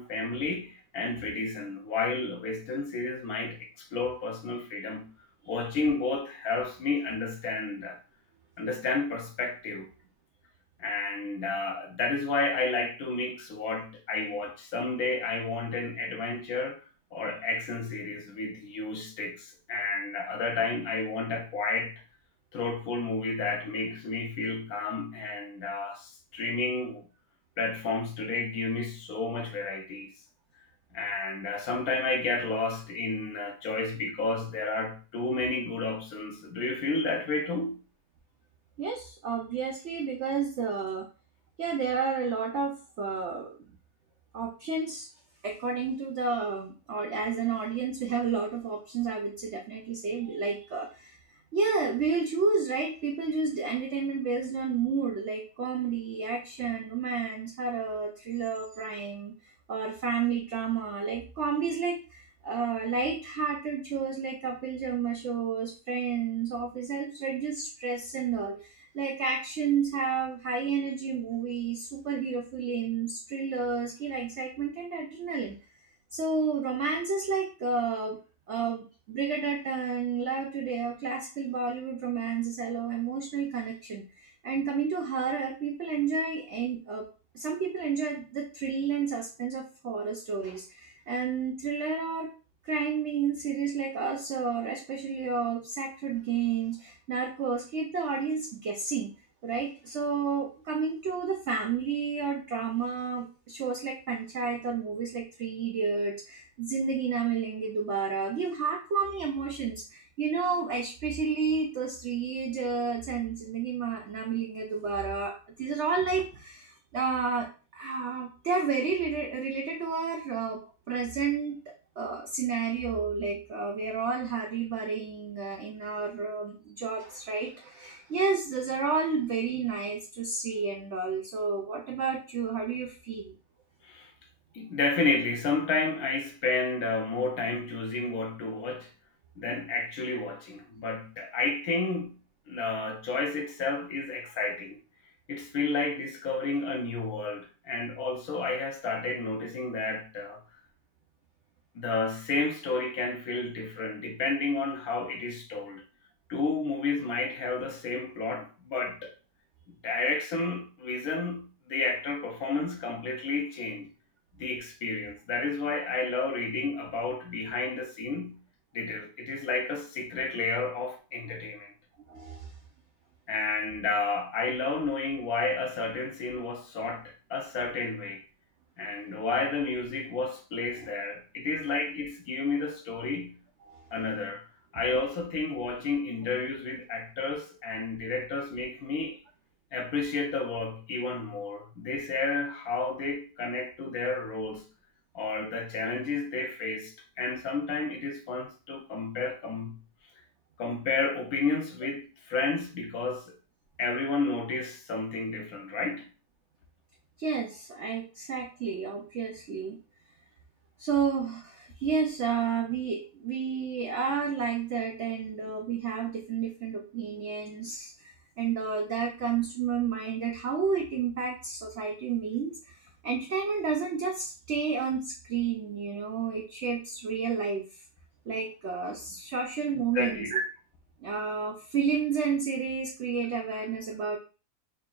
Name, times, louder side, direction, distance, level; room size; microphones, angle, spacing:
voice 1, 0.0-5.0 5.5-8.0 8.6-9.9 10.8-16.8 17.1-21.9 22.5-27.0 27.6-30.1 30.9-37.8 133.8-134.1 134.5-138.9 139.4-142.2 142.5-144.8 145.3-150.4 151.7-155.8 156.3-159.1 159.7-163.9 164.4-168.4 168.7-171.7 173.3-178.2 178.8-183.4 183.9-184.4 184.7-189.2 189.7-194.7 195.1-199.8 200.6-203.4 203.8-206.1 229.9-230.3, left 3 dB, 65° left, 1.0 m, -31 dB
voice 2, 38.8-41.1 41.6-43.6 44.3-45.1 45.4-51.2 51.5-75.6 76.1-78.2 78.5-87.1 87.3-92.3 92.6-99.1 99.4-121.6 122.0-133.3 172.1-172.5 183.6-183.9 207.2-209.8 210.8-222.8 223.0-227.8 228.3-230.4 231.0-234.2, right 5 dB, 85° right, 0.6 m, -31 dB
4.1 x 3.1 x 2.3 m
omnidirectional pair, 1.9 m